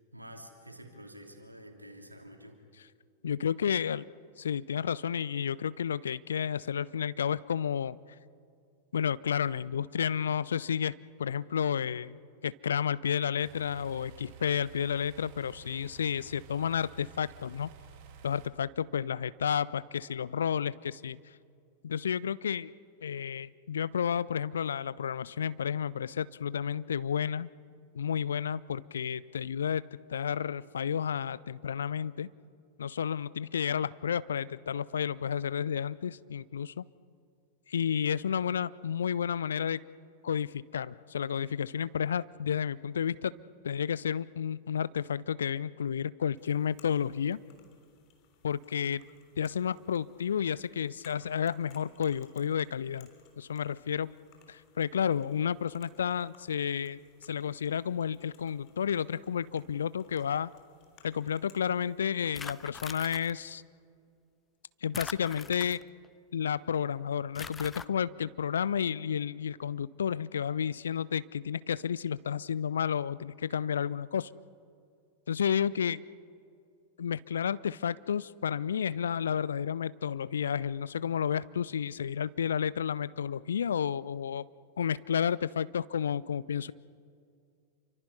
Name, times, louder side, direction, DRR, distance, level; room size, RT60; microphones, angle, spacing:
voice 1, 0.0-2.6, equal, 85° right, 3 dB, 3.2 m, -49 dB
voice 2, 3.2-4.1 4.4-8.0 8.9-10.9 11.2-12.2 12.4-17.7 18.2-21.2 21.8-22.7 23.0-27.5 27.9-32.3 32.8-36.8 37.7-39.8 40.2-43.3 43.6-47.4 48.4-49.0 49.4-53.1 53.4-54.1 54.5-60.5 61.0-63.6 64.8-65.8 66.3-74.3 75.3-76.0 77.0-84.4 84.8-86.7, left 8 dB, 65° left, 19 dB, 0.5 m, -31 dB
sound 1, 13.4-18.5, right 6 dB, 45° right, 2.1 m, -52 dB
sound 2, 46.4-63.5, left 8 dB, 40° left, 3.2 m, -64 dB
sound 3, 62.3-63.3 64.9-66.1 67.3-67.9, left 5 dB, 15° left, 0.6 m, -42 dB
28.5 x 24.5 x 5.5 m, 2.4 s
figure-of-eight pair, 90°, 0 cm